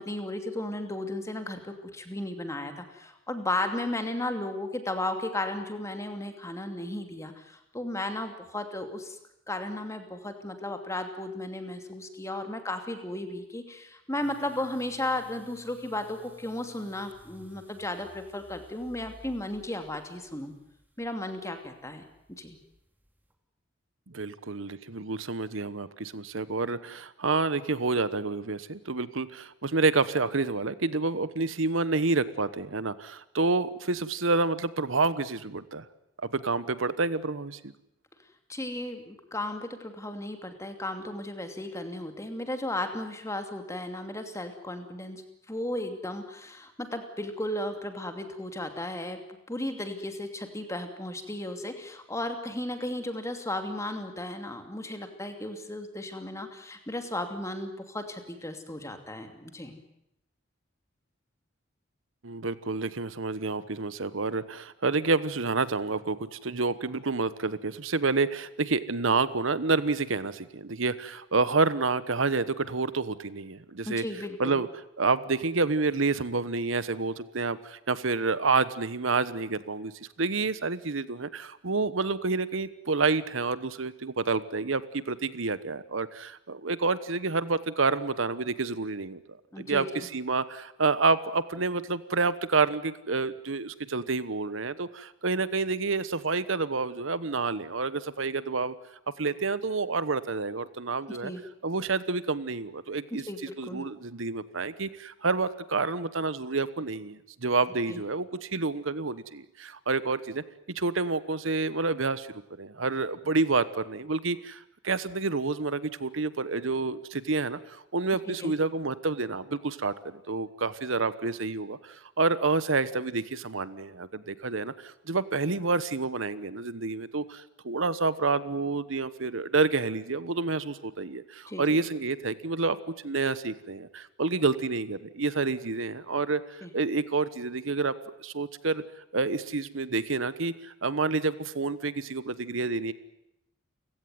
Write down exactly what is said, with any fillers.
नहीं हो रही थी, तो उन्होंने दो दिन से ना घर पे कुछ भी नहीं बनाया था। और बाद में मैंने ना लोगों के दबाव के कारण जो मैंने उन्हें खाना नहीं दिया, तो मैं ना बहुत उस कारण ना मैं बहुत मतलब अपराध बोध मैंने महसूस किया और मैं काफ़ी रोई भी कि मैं मतलब हमेशा दूसरों की बातों को क्यों सुनना मतलब ज़्यादा प्रेफ़र करती हूँ, मैं अपनी मन की आवाज़ ही सुनूँ। मेरा मन क्या कहता है? जी। बिल्कुल, देखिए बिल्कुल समझ गया मैं आपकी समस्या को। और हाँ, देखिए हो जाता है कभी-कभी ऐसे, तो बिल्कुल बस मेरा एक आपसे आखिरी सवाल है कि जब आप अपनी सीमा नहीं रख पाते, है ना? तो फिर सबसे ज़्यादा मतलब प्रभाव किस चीज़ पे पड़ता है? आपके काम पे पड़ता है क्या प्रभाव इस चीज़ का? जी, काम पे तो प्रभाव नहीं पड़ता है, काम तो मुझे वैसे ही करने होते हैं। मेरा जो आत्मविश्वास होता है ना, मेरा सेल्फ कॉन्फिडेंस वो एकदम मतलब बिल्कुल अ, प्रभावित हो जाता है, पूरी तरीके से क्षति पह पहुँचती है उसे। और कहीं न कहीं जो मेरा स्वाभिमान होता है ना, मुझे लगता है कि उस उस दिशा में ना मेरा स्वाभिमान बहुत क्षतिग्रस्त हो जाता है। जी। हुँ, बिल्कुल, देखिए मैं समझ गया हूँ आपकी समस्या को। और अ, देखिए आपको सुझाना चाहूँगा आपको कुछ तो जो आपकी बिल्कुल मदद कर सके। सबसे पहले देखिए ना को ना नरमी से कहना सीखें। देखिए अ, हर ना कहा जाए तो कठोर तो होती नहीं है। जैसे जी, बिल्कुल। मतलब आप देखें कि अभी मेरे लिए संभव नहीं है, ऐसे बोल सकते हैं आप। या फिर आज नहीं, मैं आज नहीं कर पाऊँगी इस चीज़ को। देखिए ये सारी चीज़ें जो हैं वो मतलब कहीं न कहीं पोलाइट हैं और दूसरे व्यक्ति को पता लगता है कि आपकी प्रतिक्रिया क्या है। और अ, एक और चीज़ है कि हर बात का कारण बताना भी देखिए ज़रूरी नहीं होता। देखिए जी, आपकी जी। सीमा अ, आप अपने मतलब पर्याप्त कारण के अ, जो उसके चलते ही बोल रहे हैं, तो कहीं न कहीं देखिए सफाई का दबाव जो है अब ना लें। और अगर सफाई का दबाव आप लेते हैं तो वो और बढ़ता जाएगा और तनाव जो है जी। वो शायद कभी कम नहीं होगा। तो एक इस जी, चीज़ को बिल्कुल। ज़रूर ज़िंदगी में अपनाएँ कि हर बात का कारण बताना ज़रूरी आपको नहीं है। जवाबदेही जो जी, है वो कुछ ही लोगों का भी होनी चाहिए। और एक और चीज़ है कि छोटे मौकों से मतलब अभ्यास शुरू करें। हर बड़ी बात पर नहीं, बल्कि कह सकते हैं कि रोज़मर्रा की छोटी जो पर जो स्थितियाँ हैं ना, उनमें अपनी जी, जी। सुविधा को महत्व देना आप बिल्कुल स्टार्ट करें, तो काफ़ी ज़्यादा आपके लिए सही होगा। और असहजता भी देखिए सामान्य है, अगर देखा जाए ना, जब आप पहली बार सीमा बनाएँगे ना ज़िंदगी में, तो थोड़ा-सा अपराध बोध या फिर डर कह लीजिए, वो तो महसूस होता ही है। जी, और ये जी। संकेत है कि मतलब आप कुछ नया सीख रहे हैं, बल्कि गलती नहीं कर रहे। ये सारी चीज़ें हैं। और जी। ए एक और चीज़ है देखिए, अगर आप सोचकर अ, इस चीज़ में देखें ना कि अ, मान लीजिए आपको फ़ोन पे किसी को प्रतिक्रिया देनी है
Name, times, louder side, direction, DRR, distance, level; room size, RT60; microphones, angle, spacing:
voice 1, 0.0-9.2 9.5-20.5 21.0-22.0 22.3-22.6 38.5-45.2 45.5-59.8 73.8-74.6 89.5-89.9 101.1-101.4 103.1-103.8 107.9-108.0 118.3-118.5 131.5-131.8 136.6-136.7, left 1 dB, 15° left, 6 dB, 2.7 m, -35 dB
sound 1, 14.2-23.3, equal, 10° right, 3.5 m, -56 dB
voice 2, 24.1-35.9 36.3-37.6 62.2-74.0 74.4-74.7 75.0-79.9 80.2-89.2 89.6-98.7 99.2-101.3 101.6-103.2 103.6-112.3 112.6-132.8 133.0-137.9 138.2-138.8 139.1-142.9, right 3 dB, 80° right, 15 dB, 1.1 m, -28 dB
29.5 x 16.5 x 9.6 m, 0.83 s
head